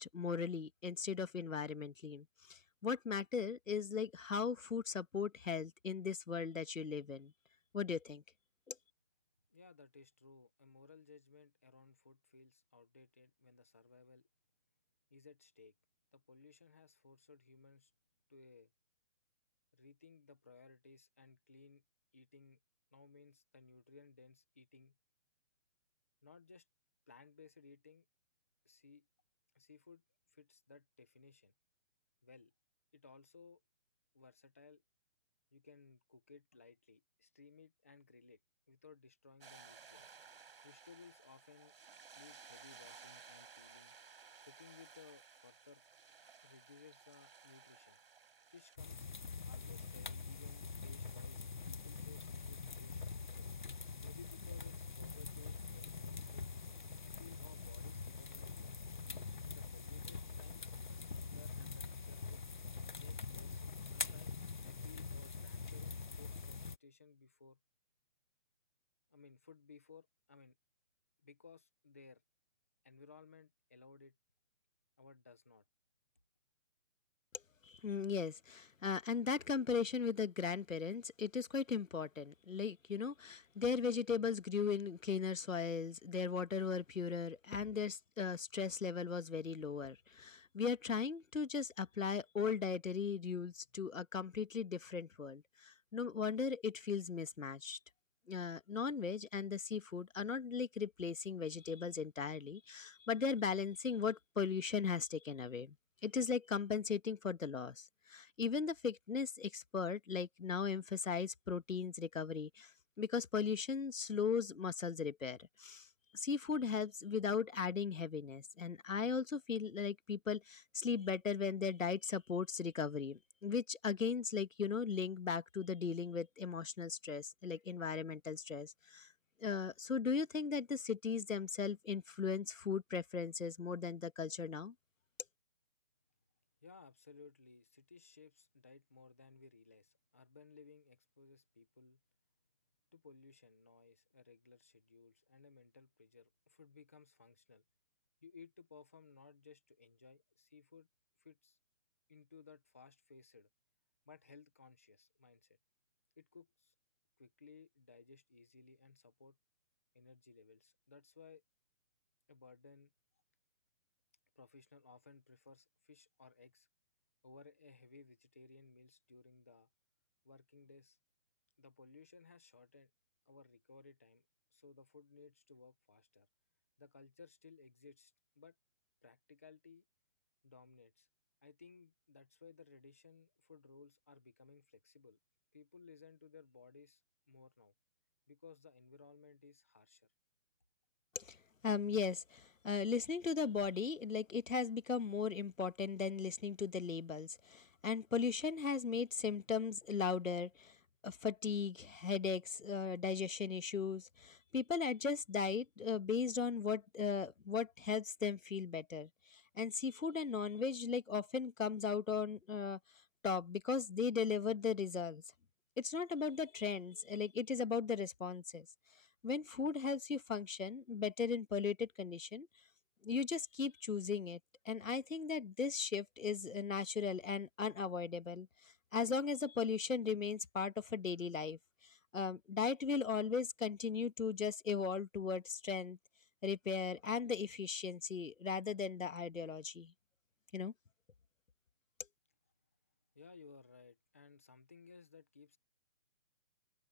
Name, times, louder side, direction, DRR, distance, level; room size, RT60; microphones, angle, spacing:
voice 1, 0.0-7.3 7.7-8.2 8.7-8.8 77.6-97.8 98.3-105.8 106.0-112.7 113.0-115.9 116.1-129.1 129.4-134.7 191.2-191.4 191.6-200.8 201.0-212.8 213.2-215.2 215.8-218.7 219.2-222.5 223.0-224.4 224.7-231.6 232.1-236.0 236.4-239.9 240.5-240.7, left 6 dB, 90° left, 1.7 m, -37 dB
voice 2, 9.5-14.3 15.1-15.7 16.1-17.9 18.3-18.7 19.7-21.8 22.1-22.6 22.9-25.0 26.2-26.6 27.1-28.0 28.6-29.1 29.5-30.0 30.3-31.5 32.2-32.5 32.9-33.6 34.1-34.8 35.5-38.4 38.7-40.1 40.6-41.7 42.1-43.9 44.4-45.8 46.4-48.0 48.5-49.1 49.4-53.5 54.0-56.5 57.0-58.7 59.4-62.4 62.9-67.6 69.1-70.6 71.2-72.2 72.8-74.2 75.0-75.6 136.6-142.0 142.9-147.6 148.2-150.9 151.2-151.6 152.1-153.5 154.1-155.6 156.2-156.7 157.2-159.4 159.9-161.4 162.3-162.9 164.4-166.7 167.2-169.7 170.2-171.0 171.6-172.9 173.3-174.3 174.5-176.3 176.8-178.5 179.0-179.8 180.4-181.1 181.4-185.2 185.5-187.0 187.3-187.7 188.3-190.1 243.1-245.6, left 5 dB, 10° left, 0.9 m, -60 dB
sound 1, 39.4-48.8, right 5 dB, 50° right, 5.9 m, -58 dB
Drakensberge wood fired oven, 48.8-66.8, left 5 dB, 40° left, 1.0 m, -44 dB
open air
hypercardioid pair, 175°, 38 cm